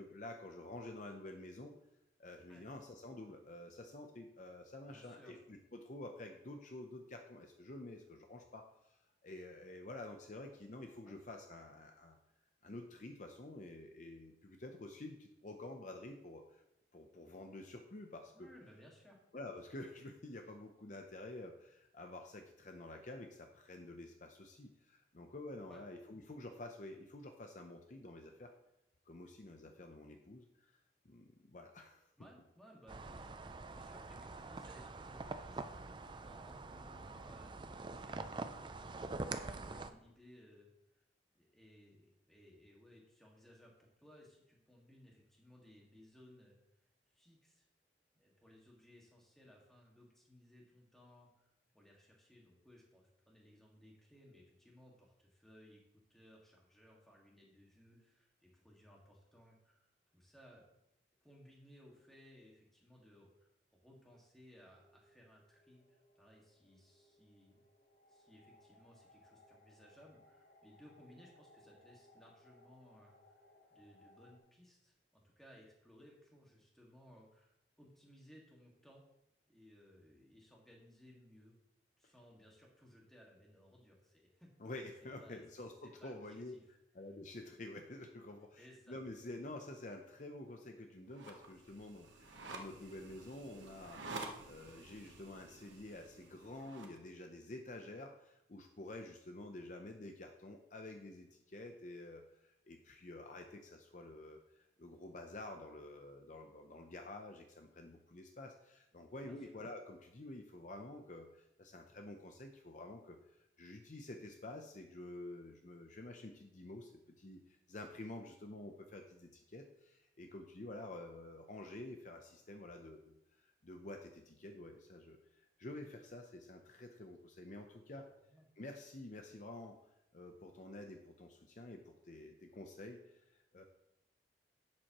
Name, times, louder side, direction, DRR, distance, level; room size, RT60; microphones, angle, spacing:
voice 1, 0.0-1.7 2.2-12.2 12.6-16.6 16.9-18.5 19.3-28.5 29.1-30.7 31.0-32.1 82.0-82.1 84.6-86.5 86.9-116.9 117.2-128.0 128.6-129.8 130.1-133.6, left 2 dB, 45° left, 4 dB, 0.6 m, -50 dB
voice 2, 4.8-5.4 11.0-11.2 18.3-19.2 25.7-25.8 32.2-41.0 41.3-46.6 47.1-47.6 48.2-55.8 56.1-60.8 61.2-63.5 63.8-67.6 68.1-73.4 73.7-79.0 79.5-81.5 82.0-84.5 85.2-85.4 85.8-86.6 88.6-89.0 109.2-109.7 128.0-128.5, equal, ahead, -2 dB, 1.9 m, -62 dB
sound 1, 32.9-39.9, right 3 dB, 25° right, 0.4 m, -45 dB
Fantasy Landscape, 64.6-74.4, left 1 dB, 65° left, 1.3 m, -66 dB
sound 2, 91.1-97.0, right 2 dB, 90° right, 1.2 m, -50 dB
11.0 x 7.5 x 3.0 m, 0.84 s
head